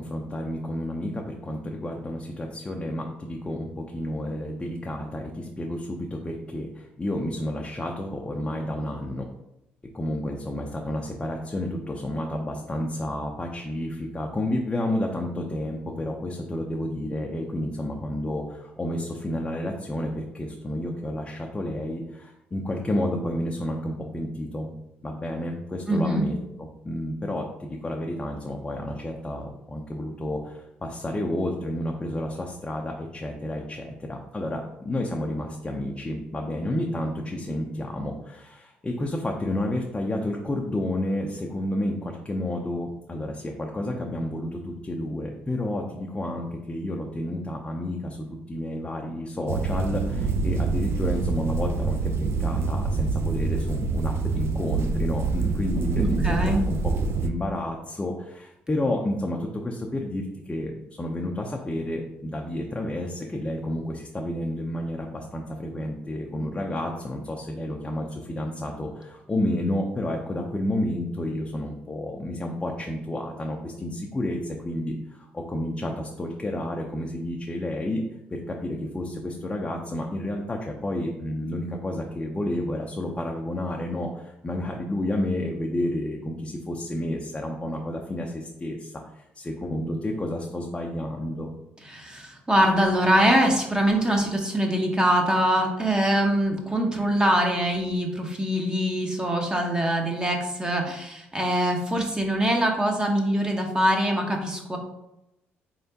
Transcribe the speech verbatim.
confrontarmi con un'amica per quanto riguarda una situazione, ma ti dico un pochino eh, delicata e ti spiego subito perché. Io mi sono lasciato ormai da un anno e comunque insomma è stata una separazione tutto sommato abbastanza pacifica, convivevamo da tanto tempo, però questo te lo devo dire, e quindi insomma quando ho messo fine alla relazione, perché sono io che ho lasciato lei, in qualche modo poi me ne sono anche un po' pentito, va bene? Questo lo Mhm. ammetto. Mm, però ti dico la verità, insomma, poi a una certa ho anche voluto passare oltre, ognuno ha preso la sua strada, eccetera, eccetera. Allora, noi siamo rimasti amici, va bene? Ogni tanto ci sentiamo. E questo fatto di non aver tagliato il cordone, secondo me in qualche modo, allora sì, è qualcosa che abbiamo voluto tutti e due, però ti dico anche che io l'ho tenuta amica su tutti i miei vari social e addirittura insomma una volta l'ho anche beccata senza volere su un'app di incontri, no? Quindi credimi che ho Okay. provato un po' di imbarazzo, però insomma tutto questo per dirti che sono venuto a sapere da vie traverse che lei comunque si sta vedendo in maniera abbastanza frequente con un ragazzo, non so se lei lo chiama il suo fidanzato o meno, però ecco da quel momento io sono un po', mi si è un po' accentuata, no, questa insicurezza e quindi ho cominciato a stalkerare, come si dice, lei per capire chi fosse questo ragazzo, ma in realtà cioè poi mh, l'unica cosa che volevo era solo paragonare, no, magari lui a me e vedere con chi si fosse messa, era un po' una cosa fine a se stessa. Secondo te cosa sto sbagliando? Guarda, allora è sicuramente una situazione delicata. Ehm, controllare i profili social dell'ex, eh, forse non è la cosa migliore da fare, ma capisco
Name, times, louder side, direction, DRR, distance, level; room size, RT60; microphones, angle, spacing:
voice 1, 0.0-9.3 9.9-24.7 25.0-56.9 57.2-78.0 78.3-91.5, left 1 dB, 20° left, 0 dB, 0.5 m, -30 dB
voice 2, 25.9-26.3 56.0-56.6 91.8-104.8, equal, 15° right, 1 dB, 0.8 m, -23 dB
sound 1, 49.5-57.3, right 4 dB, 55° right, 0.4 m, -26 dB
3.6 x 3.3 x 2.8 m, 0.88 s
hypercardioid pair, 55°, 5 cm